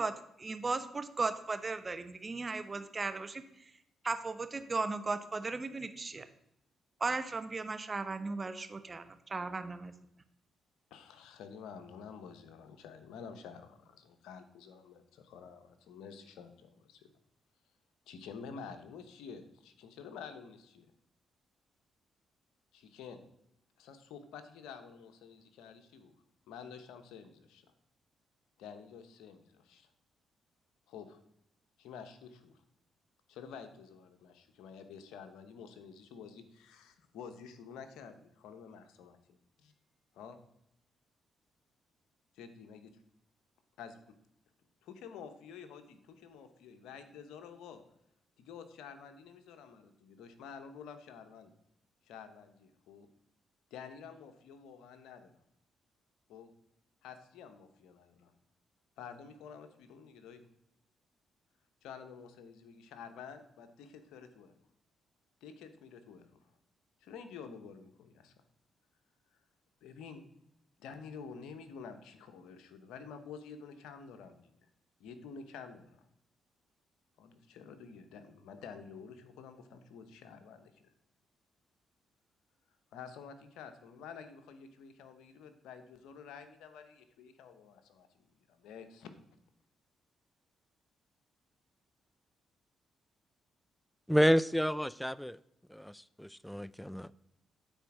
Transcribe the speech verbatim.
این بازپرس گادفادر داریم دیگه، این همه بازی کرده باشید تفاوت دان و گادفادر رو میدونید چیه؟ آرش جان بیا، من شهروندیمو براش رو کردم، شهروندم از این. خیلی ممنونم بازی رو ران کردید. منم شهروندم، از این قلب میذارم به افتخار همتون. مرسی شاهین جان بازی رو. چیکن به معلومه چیه؟ چیکن چرا معلوم نیست چیه؟ چیکن اصلا صحبتی که در مورد محسنیزی کردی چی بود؟ من داشتم سه میذاشتم، دنی داشت سه میذاشت. خب چی مشکوک بود؟ چرا وحید رضا برات مشکوکه؟ من یه بیس شهروندی محسنیزی تو بازی بازی شروع نکردی خانم مهسا متین؟ ها جدی مگه از تو که مافیایی حاجی، تو که مافیایی. وحید رضا رو آقا دیگه از شهروندی نمیذارم من دیگه، داش من الان رولم شهروند شهروندیه. خب دنیرم مافیا واقعا ندارم، خب هستی هم مافیا ندارم، فردا میکنمت بیرون دیگه دایی. چون الان به محسنیزی بگی شهروند بعد دکت بره تو ارور، دکت میره تو ارور. چرا این دیالوگا رو میکنی اصلا؟ ببین دنی رو نمیدونم کی کاور شده، ولی من باز یه دونه کم دارم دیگه، یه دونه کم دارم. حالا چرا دیگه دن... من دنی رو که خودم گفتم چه بازی شهرونده که مهسا متین که حتما من اگه بخوای یک به یکم رو بگیری به وحید رضا رو رأی میدم، ولی یک به یکم رو با مهسا متین میگیرم. نکس. مرسی آقا، شبه پشت ما کم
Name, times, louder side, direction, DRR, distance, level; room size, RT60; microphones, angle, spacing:
voice 1, 0.0-3.7 4.0-6.3 7.0-9.9, right 3 dB, 35° right, 10 dB, 0.9 m, -36 dB
voice 2, 10.9-17.1 18.1-20.9 22.7-23.2 23.8-26.2 26.5-27.7 28.6-29.9 30.9-31.2 31.8-32.5 33.3-39.2 39.6-39.7 40.1-40.4 42.3-42.9 43.8-44.1 44.8-47.8 48.4-51.5 52.0-53.1 53.7-55.3 56.3-56.5 57.0-58.3 59.0-60.4 61.8-64.5 65.4-66.4 67.0-68.3 69.8-70.2 70.8-74.5 75.0-76.0 77.2-80.9 82.9-89.1, left 6 dB, 85° left, 8 dB, 0.9 m, -50 dB
voice 3, 94.1-95.4 95.7-97.1, equal, 5° left, 19 dB, 0.4 m, -30 dB
9.1 x 4.4 x 6.1 m, 0.78 s
supercardioid pair, 60°, 0 cm